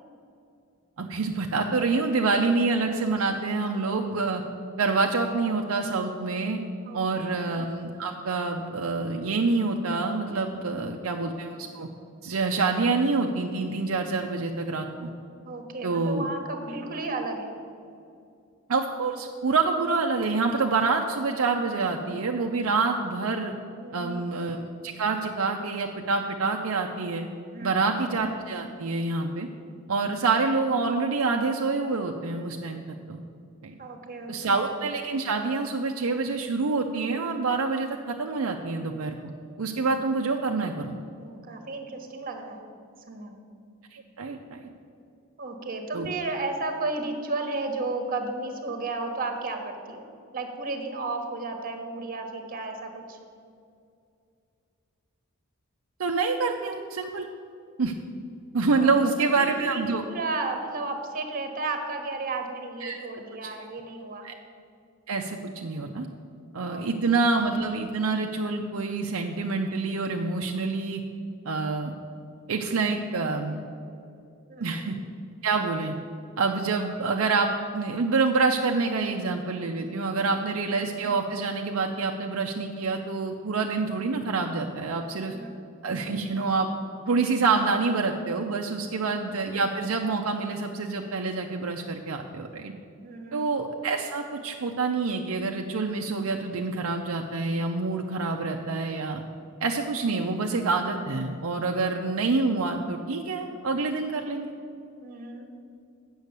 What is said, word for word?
अब फिर बता तो रही हूँ, दिवाली नहीं अलग से मनाते हैं हम लोग, अ, करवा चौथ नहीं होता साउथ में, और अम, आपका अ, ये नहीं होता, मतलब अ, क्या बोलते हैं उसको, ज शादियाँ नहीं होती तीन तीन चार चार बजे तक रात में। ओके, मतलब तो वहाँ का बिल्कुल ही अलग है। ऑफ कोर्स पूरा का पूरा अलग है। यहाँ पे तो बारात सुबह चार बजे आती है, वो भी रात भर अम, अ, चिका-चिका के या पिटा-पिटा के आती है। हुँ, बारात ही चार बजे आती है यहाँ पे, और सारे लोग ऑलरेडी आधे सोए हुए होते हैं उस टाइम तक तो। राइट। ओके, तो ओके। साउथ में लेकिन शादियाँ सुबह छह बजे शुरू होती हैं और बारह बजे तक खत्म हो जाती हैं दोपहर को। उसके बाद तुमको जो करना है करो। हुँ, काफ़ी इंटरेस्टिंग लग रहा है सुनने में। Right, right, right. ओके, तो तो फिर ऐसा कोई रिचुअल है जो कभी मिस हो गया हो तो आप क्या करती हो? लाइक पूरे दिन ऑफ हो जाता है मूड या फिर क्या ऐसा कुछ? तो नहीं करती हूँ, सिंपल। मतलब उसके मतलब बारे में अब माइंड जो पूरा मतलब अपसेट रहता है आपका कि अरे आज मैंने ये छोड़ ऐसे कुछ दिया, ये नहीं हुआ। ऐसे कुछ नहीं होता। अ, इतना मतलब इतना रिचुअल कोई सेंटिमेंटली और इमोशनली, अ, इट्स लाइक हुँ, क्या बोलें? अब जब अगर आप ब्र ब्रश करने का ही एग्ज़ाम्पल ले लेती हूँ। अगर आपने रियलाइज़ किया ऑफ़िस जाने के बाद कि आपने ब्रश नहीं किया, तो पूरा दिन थोड़ी ना खराब जाता है। आप सिर्फ़ हुँ, अ, यू नो आप थोड़ी-सी सावधानी बरतते हो बस, उसके बाद या फिर जब मौका मिले सबसे जब पहले जाके ब्रश करके आते हो, राइट? हुँ, तो ऐसा कुछ होता नहीं है कि अगर रिचुअल मिस हो गया तो दिन खराब जाता है या मूड खराब रहता है, या ऐसा कुछ नहीं है, वो बस एक आदत है, और अगर नहीं हुआ तो ठीक है, अगले दिन कर लेंगे। हुँ, हुँ।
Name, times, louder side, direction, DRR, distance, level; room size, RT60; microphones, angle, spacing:
voice 1, 1.0-4.4 4.8-6.6 6.9-11.9 12.2-15.1 15.8-16.3 18.7-23.5 23.9-27.2 27.6-29.5 29.9-32.8 33.1-33.2 33.6-33.7 34.3-41.0 43.9-44.6 45.9-46.1 56.0-57.3 57.8-57.9 58.5-60.0 62.8-63.0 63.4-63.5 64.2-64.3 65.1-66.1 66.5-71.0 71.4-71.9 72.5-73.6 74.6-75.0 75.4-75.9 76.4-85.4 85.8-86.7 87.1-92.7 93.3-99.2 99.6-104.5, right 4 dB, 70° right, 2 dB, 0.6 m, -27 dB
voice 2, 6.9-7.3 10.6-11.1 15.5-17.6 23.8-24.3 27.5-27.9 33.8-34.5 41.2-42.6 43.1-43.4 45.4-50.1 50.3-53.2 58.8-64.3 66.7-66.8 74.5-74.9 85.2-85.6 88.9-89.2 93.0-93.4 105.0-105.5, right 3 dB, 45° right, 5 dB, 1.3 m, -34 dB
8.2 x 6.3 x 8.1 m, 2.4 s
head